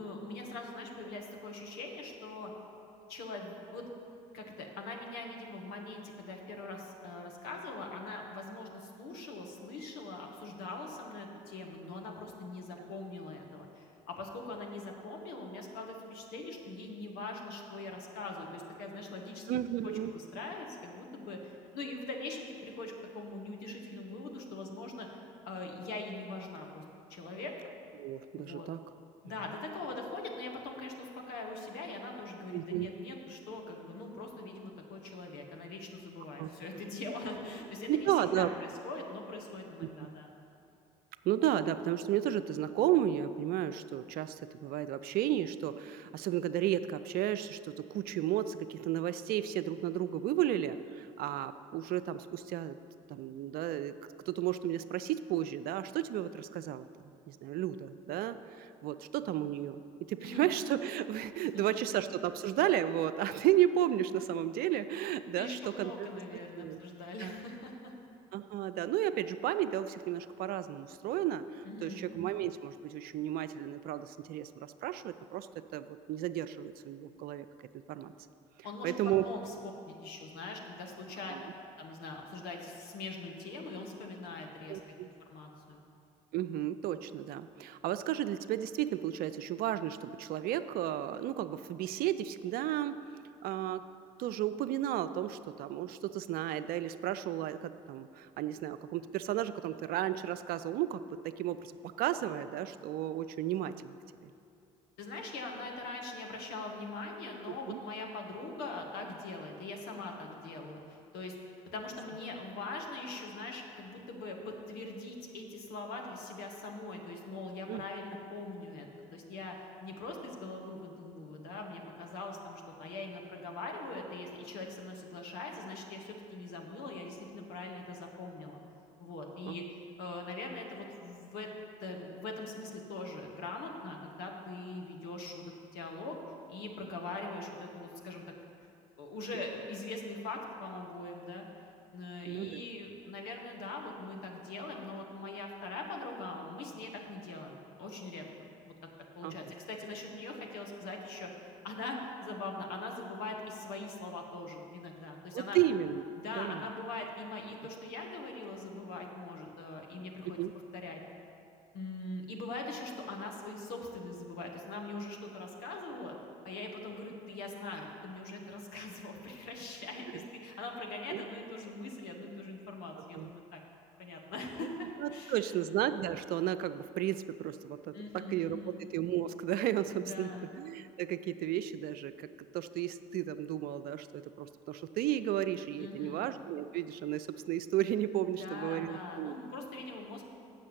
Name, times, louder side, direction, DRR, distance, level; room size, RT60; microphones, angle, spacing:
voice 1, 0.0-2.5 3.1-3.8 4.3-19.5 19.8-25.1 25.4-26.8 27.1-27.6 28.4-28.7 29.2-40.3 60.2-60.5 61.4-61.6 65.4-67.9 71.6-72.1 78.6-79.5 79.8-81.4 81.6-84.8 85.2-85.8 105.0-111.4 111.7-118.9 119.1-128.6 129.0-129.7 130.0-131.5 131.8-136.2 136.5-138.2 139.0-148.5 149.1-155.6 156.2-160.4 160.7-161.0 161.7-166.2 166.4-173.6 174.0-175.6 177.9-178.8 180.0-180.5 185.8-186.3 188.4-190.2, left 3 dB, 70° left, 2 dB, 1.4 m, -42 dB
voice 2, 19.5-20.1 28.0-28.8 32.5-32.9 36.4-36.5 37.9-38.5 39.8-40.1 41.2-52.8 53.1-53.9 54.3-56.9 57.3-66.1 66.6-66.8 67.2-67.3 68.3-75.5 75.7-77.5 77.9-78.1 78.8-79.2 81.3-81.4 84.7-85.1 86.3-93.0 93.4-93.8 94.2-103.9 104.2-104.3 107.7-107.8 117.7-117.8 129.5-129.6 142.3-142.6 149.2-149.3 155.3-156.0 156.4-156.6 160.4-160.5 171.1-171.2 173.0-173.3 174.6-180.3 180.6-182.3 182.5-189.4, right 12 dB, 65° right, 13 dB, 0.4 m, -33 dB
7.5 x 6.4 x 8.0 m, 2.5 s
hypercardioid pair, 60°, 17 cm